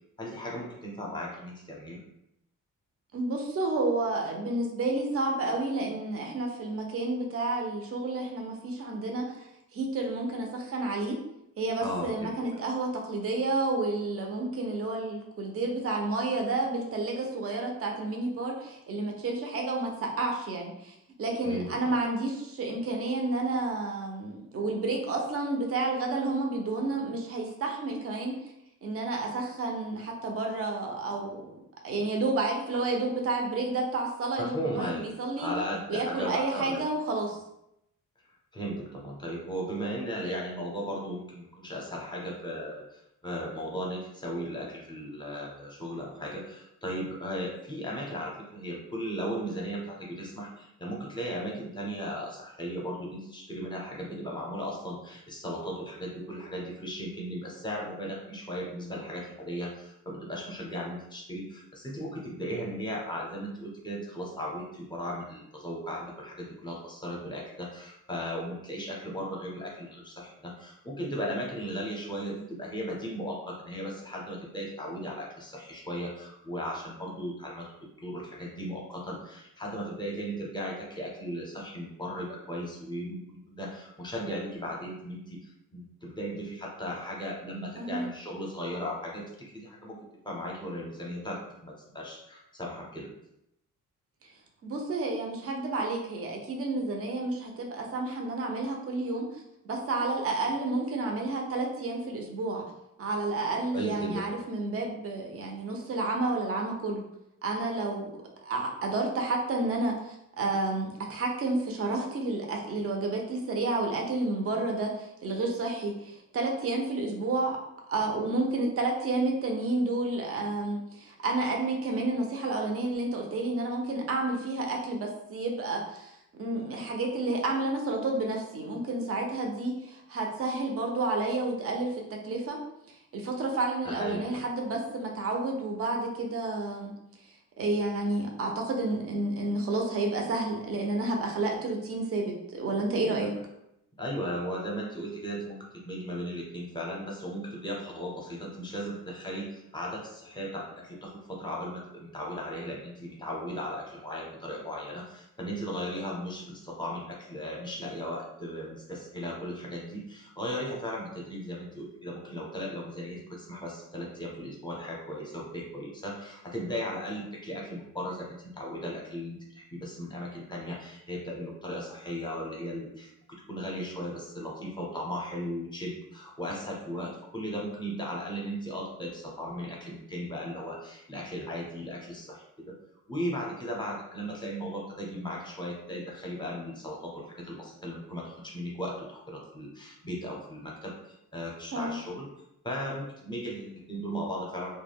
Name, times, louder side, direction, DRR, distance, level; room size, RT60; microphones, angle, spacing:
voice 1, 0.2-2.0 11.8-12.3 21.4-22.0 34.4-35.1 35.4-36.8 38.5-77.7 78.0-89.2 89.5-90.0 90.2-93.1 103.7-104.3 133.8-134.4 144.0-173.1 173.5-182.4 183.1-192.3 192.6-194.8, equal, 15° left, -2 dB, 0.7 m, -36 dB
voice 2, 3.1-9.5 9.7-11.2 11.6-28.3 28.8-35.5 35.9-37.4 87.8-88.1 94.6-99.3 99.6-102.6 103.0-107.0 107.4-108.1 108.4-117.6 117.9-132.6 133.1-136.9 137.6-143.3 191.7-192.0, right 2 dB, 45° right, 1 dB, 0.6 m, -30 dB
2.2 x 2.1 x 3.4 m, 0.81 s
cardioid pair, 110°, 32 cm